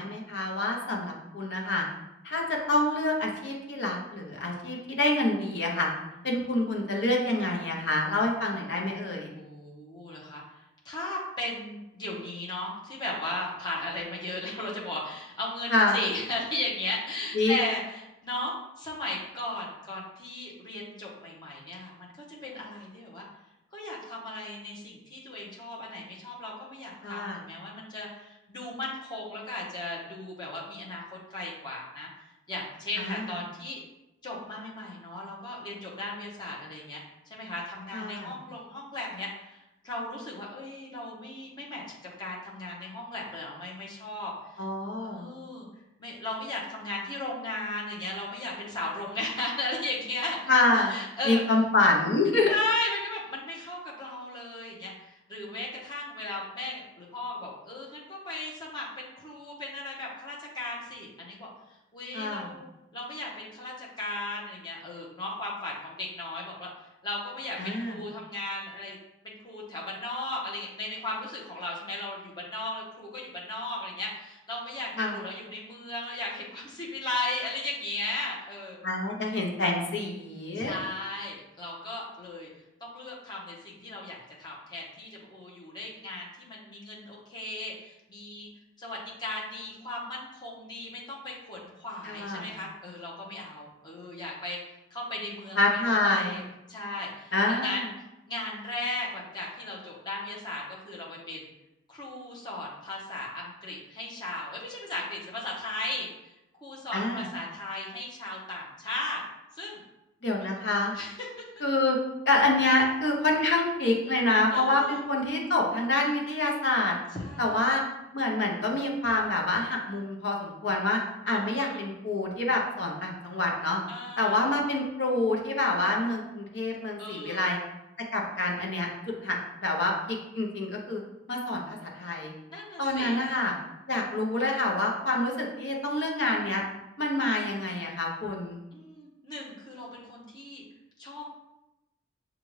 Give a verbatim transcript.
ไหมคะว่าสำหรับคุณนะคะถ้าจะต้องเลือกอาชีพที่รักหรืออาชีพที่ได้เงินดีอะค่ะเป็นคุณคุณจะเลือกยังไงอะคะเล่าให้ฟังหน่อยได้ไหมเอ่ยโอ้เหรอคะถ้าเป็นเดี๋ยวนี้เนาะที่แบบว่าผ่านอะไรมาเยอะแล้วเราจะบอกเอาเงินสิ ค่ะ อะไรอย่างเงี้ยแต่จริงเนาะสมัยก่อนก่อนที่เรียนจบใหม่ๆเนี่ยค่ะมันก็จะเป็นอะไรที่แบบว่าก็อยากทำอะไรในสิ่งที่ตัวเองชอบอันไหนไม่ชอบเราก็ไม่อยากค่ะทำถึงแม้ว่ามันจะดูมั่นคงแล้วก็อาจจะดูแบบว่ามีอนาคตไกลกว่านะอย่างเช่นค่ะตออานที่จบมาใหม่ๆเนาะเราก็เรียนจบด้านวิทยาศาสตร์อะไรอย่างเงี้ย ใช่ไหมคะทำงานค่ะในห้องลงห้องแลบเงี้ยเรารู้สึกว่าเฮ้ยเราไม่ไม่แมตช์กับการทำงานในห้องแลบเลยอะไม่ไม่ชอบอ๋อเออไม่เราไม่อยากทำงานที่โรงงานอย่างเงี้ยเราไม่อยากเป็นสาวโรงงานอะไรอย่างเงี้ยค่ะเออ มีความฝัน ใช่มันก็แบบมันไม่เข้ากับเราเลยอย่างเงี้ยหรือแม้กระทั่งเวลาแม่หรือพ่อก็บอกเอองั้นก็ไปสมัครเป็นครูเป็นอะไรแบบข้าราชการสิอันนี้ก็บอกอุ๊ยค่ะเราเราไม่อยากเป็นข้าราชการอะไรอย่างเงี้ยเออเนาะความฝันของเด็กน้อยบอกว่าเราก็ไม่อยากเป็นครูอาทำงานอะไรเป็นครูแถวบ้านนอกอะไรอย่างเงี้ยในในความรู้สึกของเราใช่ไหมเราอยู่บ้านนอกแล้วครูก็อยู่บ้านนอกอะไรอย่างเงี้ยเราไม่อยากเป็นครูเราอค่ะยู่ในเมืองเราอยากเห็นความศิวิไลซ์อะไรอย่างเงี้ยเออ อาอยากเห็นแสงสีใช่เราก็เลยต้องเลือกทำในสิ่งที่เราอยากจะทำแทนที่จะแบบโอ้อยู่ได้งานที่มันมีเงินโอเคมีสวัสดิการดีความมั่นคงดีไม่ต้องไปขวนขวาค่ยใช่ไหมคะะเออเราก็ไม่เอาเอออยากไปเข้าไปในเมืองท้าทาไปกรุงเทยพใช่อาดังนั้นงานแรกหลังจากที่เราจบด้านวิทยาศาสตร์ก็คือเราไปเป็นครูสอนภาษาอังกฤษให้ชาวเอ๊ยไม่ใช่ภาษาอังกฤษสิภาษาไทยครูสอนภาอาษาไทยให้ชาวต่างชาติซึ่ง เดี๋ยวนะคะคืออะอันเนี้ยคือค่อนข้างพลิกเลยนะเพเอราะว่าเป็นอคนที่จบทางด้านวิทยาศาสตร์ใช่แต่ว่าเหมือนเหมือนก็มีความแบบว่าหักมุมพอสมควรว่าอ่าไม่อยากเป็นครูที่แบบสอนต่างจังหวัดเนาะอาแต่ว่ามาเป็นครูที่แบบว่าเมืองกรุงเทพเมืองเออศรีวิไลย์แต่กลับกันอันเนี้ยจุดหักแบบว่าพลิกจริงๆก็คือมาสอนภาษาไทยนั่นน่ะสิตอนนั้นน่ะค่ะอยากรู้เลยค่ะว่าความรู้สึกที่ต้องเลือกงานเนี้ยมันมายังไงอะคะคุณอืมหนึ่งคือเราเป็นคนที่ชอบ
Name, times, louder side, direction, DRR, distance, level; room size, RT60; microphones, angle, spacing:
voice 1, 0.0-1.8 2.2-5.9 6.2-9.3 15.7-16.0 17.3-17.5 27.0-27.4 33.0-33.2 37.9-38.3 44.6-45.3 50.5-50.9 51.3-52.5 62.1-62.5 67.6-68.0 75.0-75.2 78.8-80.7 92.0-92.5 95.6-96.4 97.3-97.8 106.9-107.3 110.2-110.9 111.6-112.0 112.3-116.9 117.4-117.8 118.1-123.8 124.2-127.6 128.1-131.0 131.3-132.3 132.8-133.5 133.9-136.6 137.0-138.6, left 2 dB, 65° left, 0 dB, 0.9 m, -27 dB
voice 2, 9.3-10.4 10.8-23.3 23.7-31.0 31.3-32.1 32.5-33.8 34.2-37.0 37.3-44.7 45.0-45.7 46.0-51.4 52.5-61.5 61.9-62.7 62.9-66.7 67.0-69.0 69.2-78.8 80.6-82.5 82.8-88.5 88.8-94.6 94.9-95.6 96.1-96.4 96.7-97.9 98.3-101.4 101.9-106.3 106.6-109.2 109.5-109.8 110.4-110.5 110.9-111.1 114.5-115.0 117.1-117.7 121.6-121.8 123.9-124.4 127.0-127.6 132.5-133.2 138.7-140.6 141.0-141.2, left 2 dB, 25° left, -4 dB, 1.1 m, -36 dB
6.6 x 2.5 x 3.2 m, 0.91 s
head